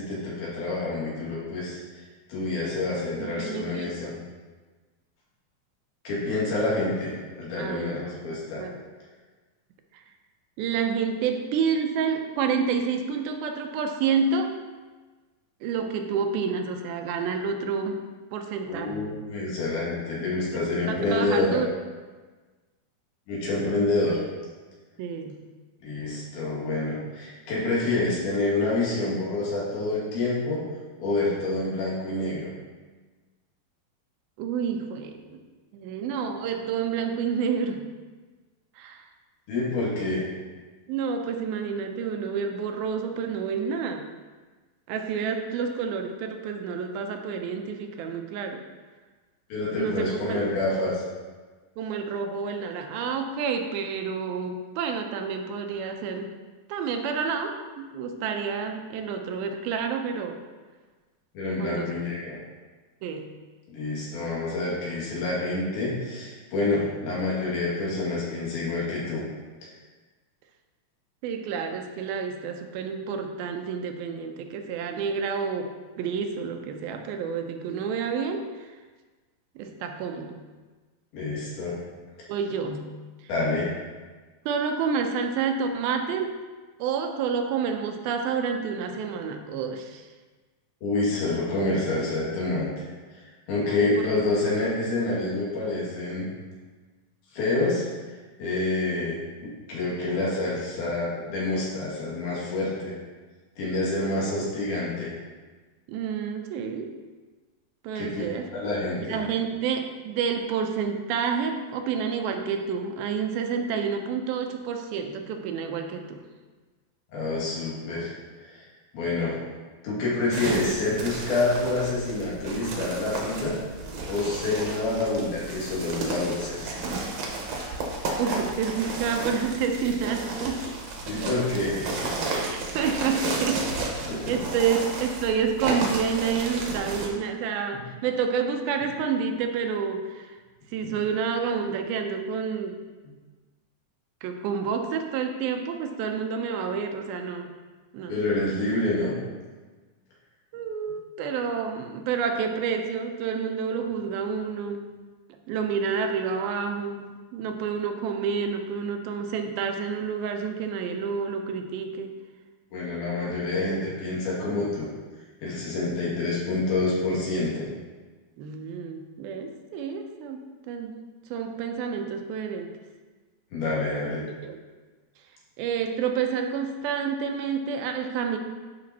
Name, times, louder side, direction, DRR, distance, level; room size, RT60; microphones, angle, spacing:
voice 1, 0.0-2.0 2.3-4.1 6.1-7.1 7.4-8.6 18.7-21.6 23.3-24.2 25.8-30.6 31.0-32.5 39.5-40.2 49.5-51.0 61.3-62.4 63.7-69.2 81.1-81.8 83.3-83.7 90.8-96.3 97.3-103.0 103.6-105.1 108.0-108.3 108.6-109.2 117.1-118.6 118.9-119.4 119.8-123.6 124.1-126.7 131.1-131.9 134.1-134.4 140.8-140.9 148.1-149.1 162.7-164.9 165.4-167.6 173.5-174.3, left 2 dB, 85° left, -7 dB, 3.9 m, -27 dB
voice 2, 3.2-3.9 7.6-8.0 8.5-8.7 9.9-10.0 10.6-14.5 15.6-18.0 18.3-19.0 20.5-21.7 25.0-25.4 34.4-35.4 35.7-37.9 38.8-39.1 40.9-44.1 44.9-48.6 49.8-50.4 51.8-56.4 56.7-60.4 61.6-61.9 63.0-63.3 71.2-78.7 79.6-80.4 82.3-83.0 84.5-86.4 86.8-90.1 93.9-94.0 105.9-106.9 107.8-108.5 109.1-116.2 128.2-130.7 132.3-140.4 140.7-142.8 144.2-147.5 147.9-148.2 150.5-155.0 155.5-162.2 168.4-171.0 171.3-172.7 174.4-174.6 175.6-178.4, right 6 dB, 85° right, 5 dB, 2.5 m, -29 dB
sound 1, 120.3-137.1, right 2 dB, 65° right, 2.0 m, -32 dB
11.5 x 5.1 x 2.8 m, 1.3 s
omnidirectional pair, 4.2 m